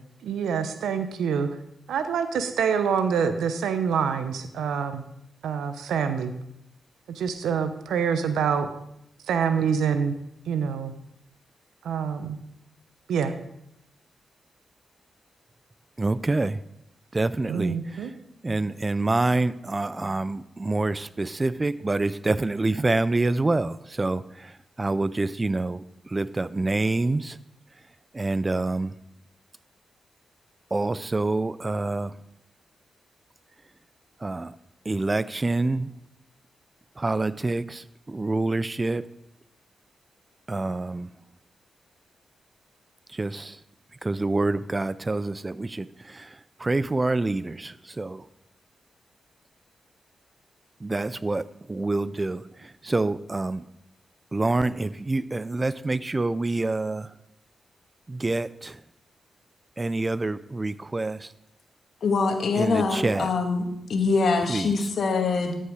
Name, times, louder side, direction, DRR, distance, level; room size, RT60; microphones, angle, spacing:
voice 1, 0.2-1.5 1.9-5.0 5.4-6.3 7.2-8.7 9.3-10.1 10.5-10.9 11.8-12.4 13.1-13.3 17.5-18.1, right 7 dB, 80° right, 10 dB, 0.8 m, -26 dB
voice 2, 16.0-16.6 17.1-18.1 18.4-27.4 28.1-28.9 30.7-32.1 34.2-34.6 34.9-35.9 37.0-39.0 40.5-41.1 43.1-43.6 44.0-48.3 50.8-53.6 54.3-57.1 58.1-58.8 59.8-61.3 62.6-63.3 64.5-64.9, right 2 dB, 30° right, 17 dB, 0.5 m, -27 dB
voice 3, 62.0-63.6 63.9-65.5, left 4 dB, 65° left, 4 dB, 1.6 m, -24 dB
13.5 x 5.5 x 5.0 m, 0.81 s
supercardioid pair, 45°, 0 cm